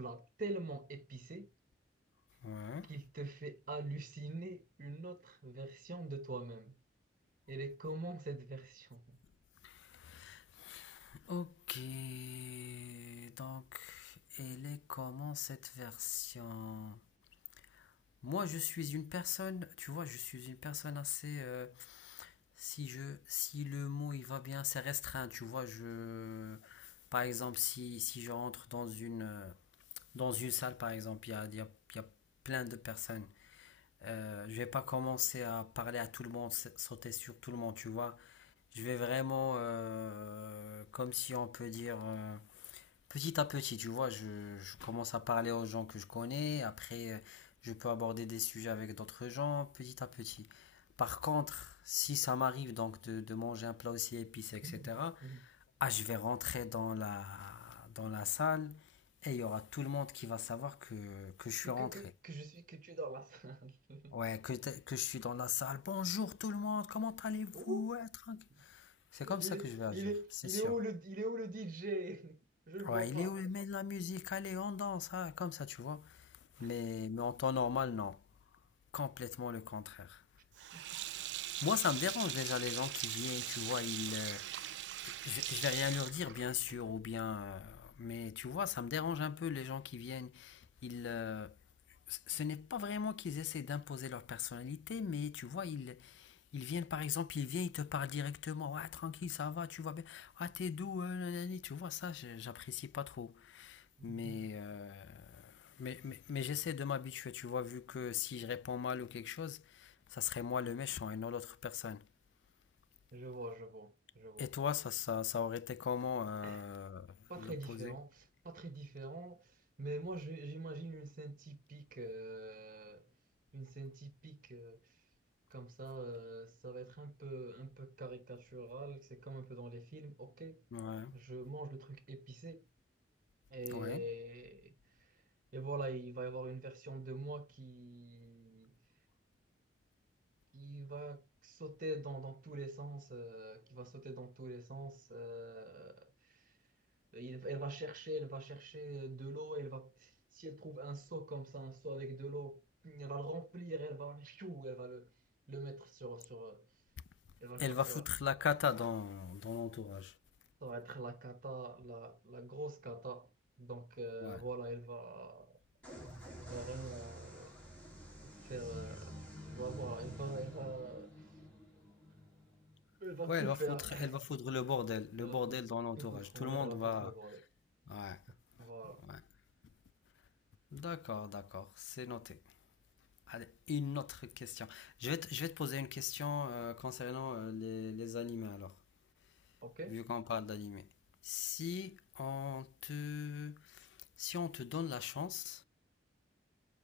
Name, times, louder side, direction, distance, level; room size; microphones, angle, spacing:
voice 1, 0.0-1.5 2.9-6.8 7.5-9.2 54.6-54.9 55.2-55.4 58.0-58.1 61.6-64.2 67.5-67.8 69.2-73.3 76.6-76.7 80.7-81.0 104.2-104.5 113.1-114.5 116.4-116.6 117.3-119.5 119.8-123.1 123.5-124.8 125.5-130.6 131.1-132.6 133.5-134.7 135.5-138.7 140.5-146.1 147.1-155.1 155.5-156.6 157.4-158.0 160.6-163.3 163.6-165.6 166.5-167.5 168.2-169.2 169.5-171.1 173.0-174.1 175.2-175.6 176.0-177.4 178.6-179.0 189.6-189.9, right 2 dB, 50° right, 1.0 m, -44 dB
voice 2, 2.4-2.9 9.6-17.0 17.7-17.9 18.2-29.6 30.1-32.1 32.5-55.5 55.8-62.1 64.1-70.1 70.4-70.7 72.8-78.2 78.9-80.2 81.6-91.6 92.1-112.1 114.4-117.9 130.7-131.1 133.7-134.0 157.6-160.1 164.2-164.4 173.3-177.1 177.9-178.2 178.6-179.2 180.7-182.4 183.3-188.8 189.9-190.9 191.2-195.6, left 7 dB, 85° left, 0.3 m, -39 dB
Sink (filling or washing), 80.6-87.0, right 14 dB, 70° right, 0.3 m, -41 dB
sound 1, 165.8-173.4, equal, 10° left, 2.3 m, -50 dB
6.9 x 4.8 x 3.1 m
head